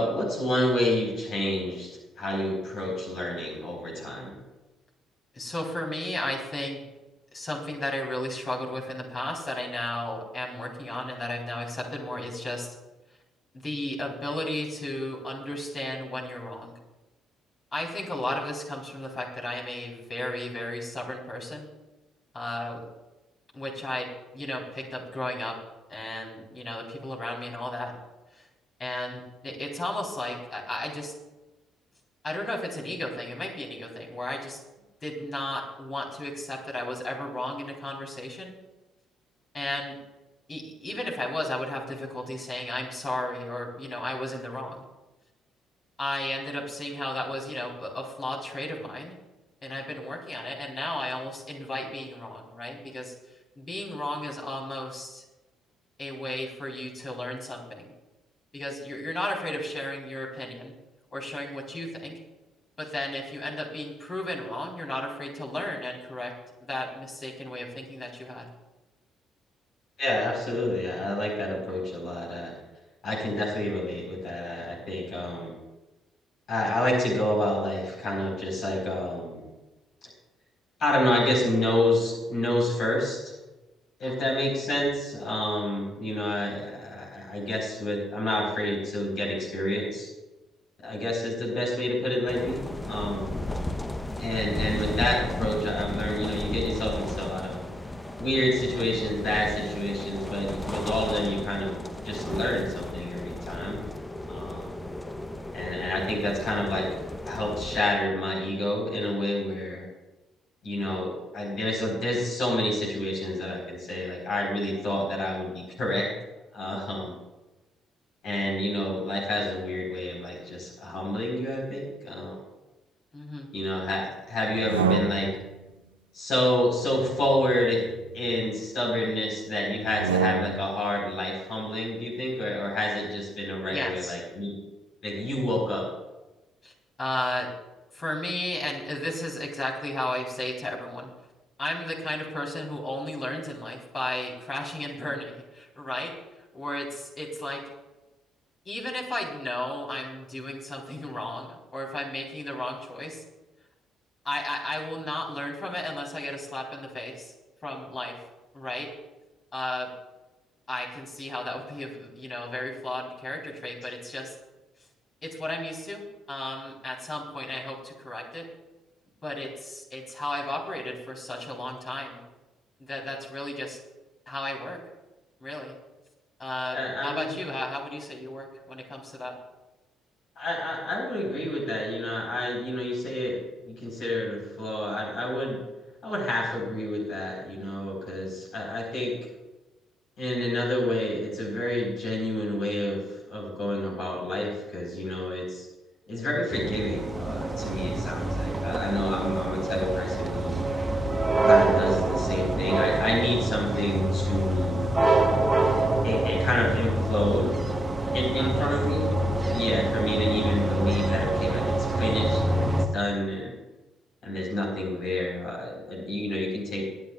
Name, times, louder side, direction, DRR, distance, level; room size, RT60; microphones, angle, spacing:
voice 1, 0.0-1.9 2.2-4.3 70.0-72.5 73.0-75.5 76.5-79.4 80.8-83.2 84.0-90.1 90.8-93.3 94.2-97.6 98.2-103.8 104.3-104.7 105.5-106.9 107.2-109.8 110.6-116.1 116.5-117.1 118.2-122.4 123.5-125.4 126.1-134.5 135.0-135.9 176.7-177.3 180.4-183.4 183.6-185.6 186.0-189.2 190.2-195.7 196.1-200.6 201.4-204.9 206.0-207.6 208.1-209.1 209.4-213.5 214.2-216.8, left 1 dB, 55° left, -2 dB, 4.4 m, -29 dB
voice 2, 5.3-6.8 7.3-12.7 13.6-16.7 17.7-21.7 22.3-22.8 23.5-24.1 24.3-25.6 25.9-27.9 28.3-28.5 28.8-31.1 32.2-34.6 35.0-38.5 39.5-40.0 40.5-44.8 46.0-49.2 49.6-53.1 53.6-55.2 56.0-57.9 58.5-60.7 61.1-62.2 62.8-66.3 66.6-68.4 84.0-84.3 123.1-123.5 133.7-134.2 136.6-136.7 137.0-137.5 137.9-141.1 141.6-146.1 146.5-147.6 148.6-153.2 154.2-157.3 157.6-158.2 158.5-158.9 159.5-159.9 160.7-164.3 165.2-166.0 166.3-168.5 169.2-172.2 172.8-173.8 174.3-174.8 175.4-175.8 176.4-179.4 208.4-208.7, left 1 dB, 35° left, -1 dB, 4.0 m, -34 dB
sound 1, 92.3-107.8, left 1 dB, 15° left, 0.9 m, -34 dB
sound 2, 124.5-125.5 126.8-128.5 129.8-130.8, right 5 dB, 85° right, 0.5 m, -29 dB
sound 3, 196.5-212.9, right 2 dB, 20° right, 1.4 m, -26 dB
23.5 x 9.8 x 2.4 m, 1.1 s
figure-of-eight pair, 45°, 0 cm